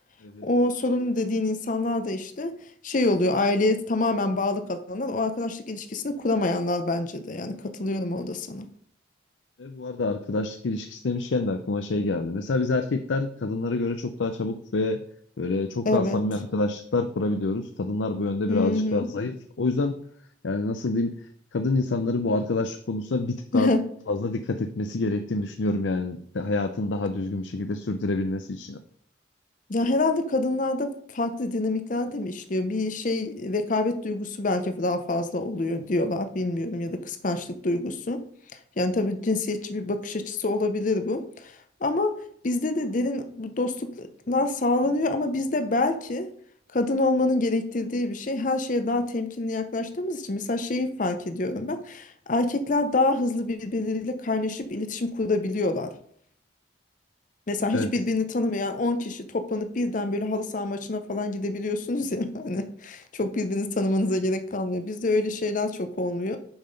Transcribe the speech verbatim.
O sorumlu dediğin insanlar da işte şey oluyor, aileye tamamen bağlı kalanlar, o arkadaşlık ilişkisini kuramayanlar bence de. Yani katılıyorum orada sana. Ve bu arada arkadaşlık ilişkisi demişken de aklıma şey geldi. Mesela biz erkekler kadınlara göre çok daha çabuk ve böyle çok daha samimi Evet. arkadaşlıklar kurabiliyoruz. Kadınlar bu yönde Hı birazcık daha hı. zayıf. O yüzden yani nasıl diyeyim, kadın insanları bu arkadaşlık konusunda bir tık daha fazla dikkat etmesi gerektiğini düşünüyorum yani. Hayatını daha düzgün bir şekilde sürdürebilmesi için. Ya herhalde kadınlarda farklı dinamikler de mi işliyor? Bir şey, rekabet duygusu belki daha fazla oluyor diyorlar. Bilmiyorum, ya da kıskançlık duygusu. Yani tabii cinsiyetçi bir bakış açısı olabilir bu. Ama bizde de derin bu dostluklar sağlanıyor, ama bizde belki kadın olmanın gerektirdiği bir şey, her şeye daha temkinli yaklaştığımız için. Mesela şeyi fark ediyorum ben. Erkekler daha hızlı birbirleriyle kaynaşıp iletişim kurabiliyorlar. Mesela hiç Evet. birbirini tanımayan on kişi toplanıp birden böyle halı saha maçına falan gidebiliyorsunuz ya. Hani çok birbirinizi tanımanıza gerek kalmıyor. Bizde öyle şeyler çok olmuyor.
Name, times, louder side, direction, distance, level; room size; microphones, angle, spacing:
voice 1, 0.4-2.6 2.8-8.7 15.9-16.2 18.5-19.1 23.5-23.9 29.7-38.2 38.8-42.2 42.4-46.3 46.7-55.9 57.5-66.4, left 2 dB, 45° left, 0.6 m, -26 dB
voice 2, 9.6-15.0 15.4-20.0 20.4-21.1 21.5-23.7 24.1-28.8 57.7-57.9, left 2 dB, 85° left, 0.6 m, -27 dB
7.1 x 5.7 x 5.1 m
head